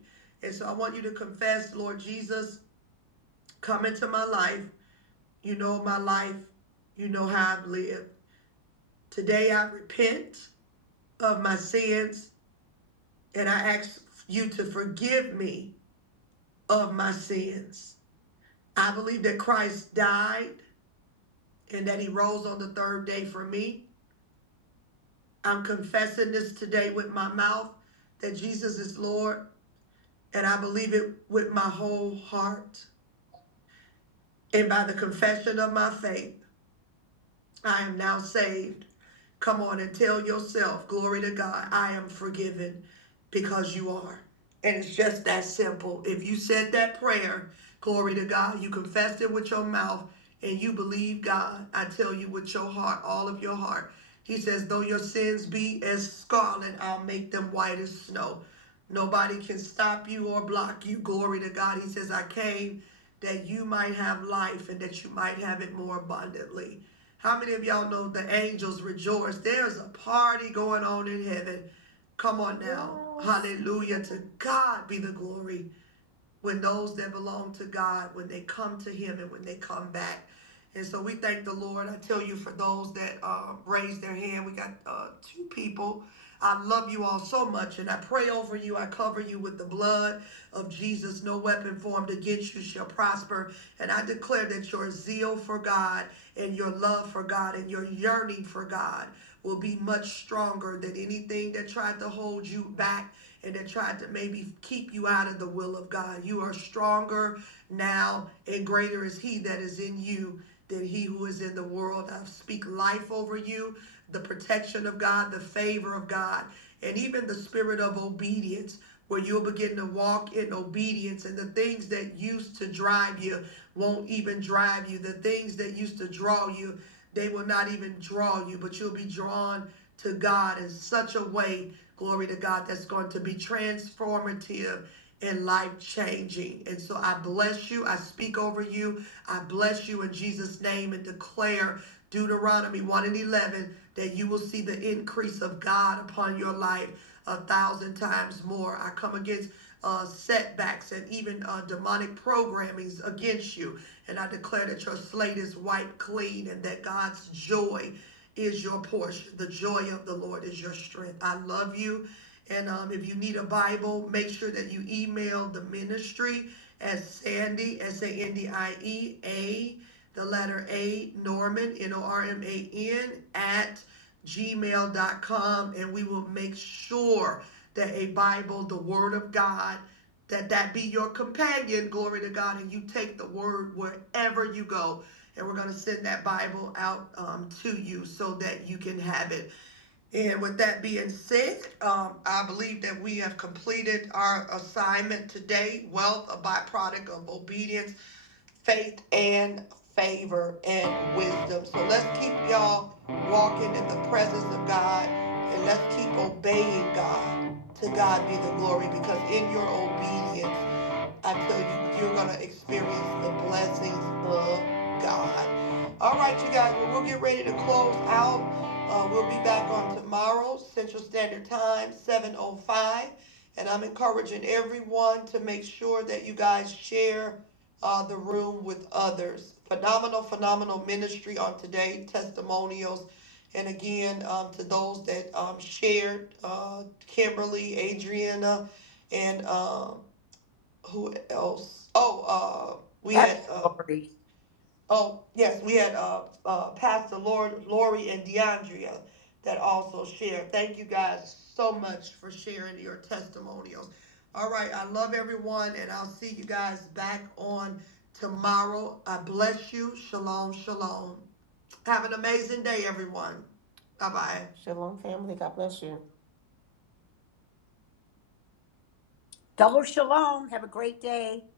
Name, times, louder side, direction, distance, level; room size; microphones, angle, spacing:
voice 1, 0.4-1.1 1.4-2.4 3.6-4.6 5.4-6.3 7.0-8.0 9.2-9.7 10.0-10.2 11.2-12.1 13.3-13.8 14.3-14.5 14.7-15.6 16.7-17.6 18.8-20.5 21.7-23.7 25.4-27.6 28.2-29.3 30.3-31.0 31.3-32.6 34.5-36.3 37.6-38.7 39.4-42.7 43.3-44.0 44.6-47.4 47.9-50.0 50.4-53.8 54.3-58.3 58.9-62.7 63.2-64.9 65.2-66.6 67.2-69.7 70.1-71.6 72.2-72.9 73.2-75.6 76.4-78.3 78.6-80.2 80.8-85.1 85.6-85.9 86.4-90.1 90.5-93.4 93.8-96.0 96.4-99.0 99.4-103.0 103.4-104.4 104.7-107.3 107.7-108.2 108.5-110.3 110.7-112.2 112.5-113.7 114.5-115.3 115.6-116.4 116.8-118.6 119.1-123.4 123.8-126.7 127.2-129.6 130.0-131.6 132.0-134.8 135.2-138.9 139.3-141.0 141.4-141.7 142.1-143.6 144.0-146.9 147.3-149.4 149.8-153.7 154.1-157.1 157.5-157.9 158.4-162.0 162.5-166.4 166.8-167.0 167.2-169.7 170.2-173.7 174.3-177.3 177.8-179.8 180.3-183.1 183.3-184.9 185.4-189.4 190.1-191.5 191.8-195.2 195.5-197.8 198.7-199.5 200.0-202.8 203.3-203.8 204.1-205.1 205.5-207.3 207.9-210.5 211.2-212.4 212.7-213.0 213.4-214.6 215.0-215.5 216.0-218.4 218.9-220.9 221.1-223.1 223.6-226.6 226.9-227.3 227.8-229.3 229.8-233.0 233.5-236.2 236.4-236.8 237.2-238.6 239.1-239.8 240.9-241.6 241.9-242.7 243.0-243.7 244.9-245.1 245.4-246.2 246.5-249.0 249.5-251.2 251.6-252.0 252.5-253.2 254.3-257.7 258.2-261.1 261.9-263.3 264.0-264.4, right 2 dB, 30° right, 1.8 m, -29 dB
voice 2, 72.5-73.3 264.6-266.0, right 8 dB, 80° right, 1.8 m, -36 dB
sound 1, 200.8-220.0, equal, 15° right, 0.9 m, -30 dB
voice 3, 269.6-271.4, left 11 dB, 85° left, 1.4 m, -24 dB
9.3 x 6.6 x 7.9 m
omnidirectional pair, 2.0 m